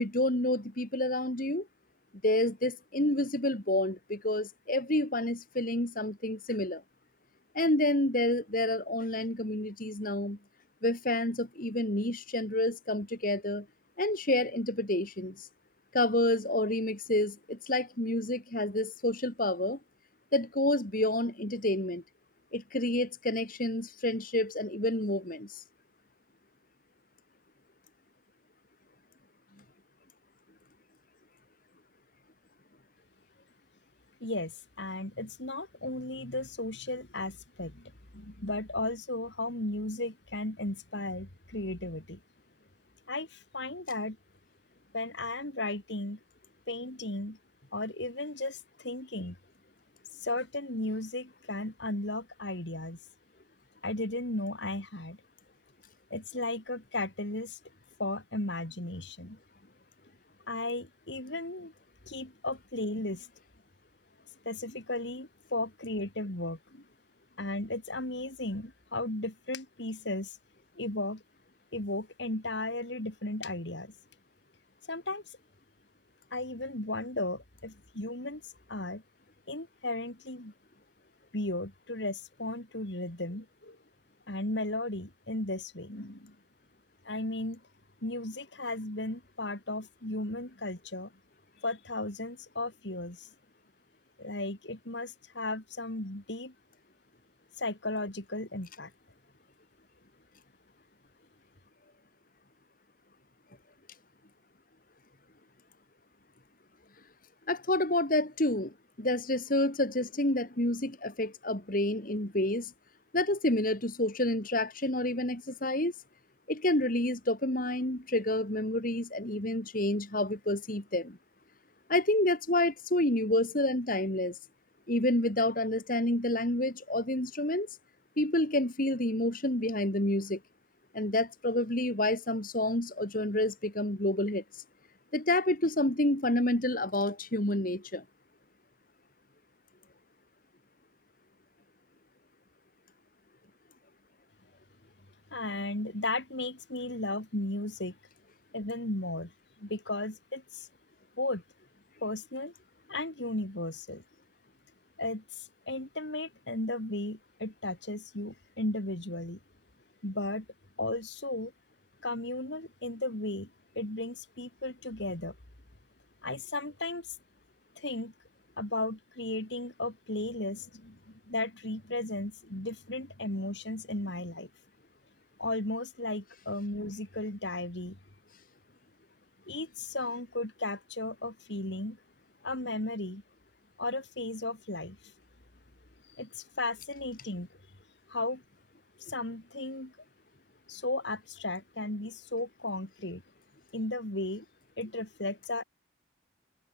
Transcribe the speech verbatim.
you don't know the people around you, there's this invisible bond because everyone is feeling something similar. And then there, there are online communities now where fans of even niche genres come together and share interpretations, covers, or remixes. It's like music has this social power that goes beyond entertainment. It creates connections, friendships, and even movements. Yes, and it's not only the social aspect, but also how music can inspire creativity. I find that when I am writing, painting, or even just thinking, certain music can unlock ideas I didn't know I had. It's like a catalyst for imagination. I even keep a playlist specifically for creative work, and it's amazing how different pieces evoke evoke entirely different ideas. Sometimes I even wonder if humans are inherently weird to respond to rhythm and melody in this way. I mean, music has been part of human culture for thousands of years. Like, it must have some deep psychological impact. I've thought about that too. There's research suggesting that music affects our brain in ways that are similar to social interaction or even exercise. It can release dopamine, trigger memories, and even change how we perceive them. I think that's why it's so universal and timeless. Even without understanding the language or the instruments, people can feel the emotion behind the music. And that's probably why some songs or genres become global hits. They tap into something fundamental about human nature. And that makes me love music even more because it's both personal and universal. It's intimate in the way it touches you individually, but also communal in the way it brings people together. I sometimes think about creating a playlist that represents different emotions in my life, almost like a musical diary. Each song could capture a feeling, a memory, or a phase of life. It's fascinating how something so abstract can be so concrete in the way it reflects our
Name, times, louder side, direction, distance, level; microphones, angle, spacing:
voice 1, 0.0-1.7 2.2-6.8 7.5-10.4 10.8-13.7 14.0-15.5 15.9-19.8 20.3-22.0 22.5-25.6 107.5-108.7 109.0-112.7 113.1-115.9 116.5-121.2 121.9-124.4 124.9-127.7 128.2-130.4 130.9-134.6 135.1-138.0, left 1 dB, 45° left, 2.8 m, -29 dB
voice 2, 34.2-42.2 43.1-44.2 44.9-46.2 46.7-47.4 47.7-49.4 50.2-53.0 53.8-55.2 56.1-57.6 58.0-59.4 60.5-61.7 62.1-63.3 64.4-66.8 67.4-70.4 70.8-71.2 71.7-73.9 74.9-75.2 76.3-78.4 78.7-79.0 79.5-80.5 81.3-83.8 84.3-86.3 87.0-87.6 88.0-91.1 91.6-93.3 94.2-96.5 97.6-98.9 145.3-147.9 148.5-149.3 149.6-150.7 151.2-151.4 152.0-152.5 152.9-154.0 155.0-159.4 160.0-160.4 160.8-161.5 162.0-165.4 166.2-167.1 167.7-168.1 168.6-174.5 175.4-178.0 179.5-182.0 182.4-183.2 183.8-185.0 186.1-187.5 188.1-188.4 189.1-189.9 190.7-193.2 193.7-194.4 194.8-195.6, left 2 dB, 60° left, 3.3 m, -35 dB
head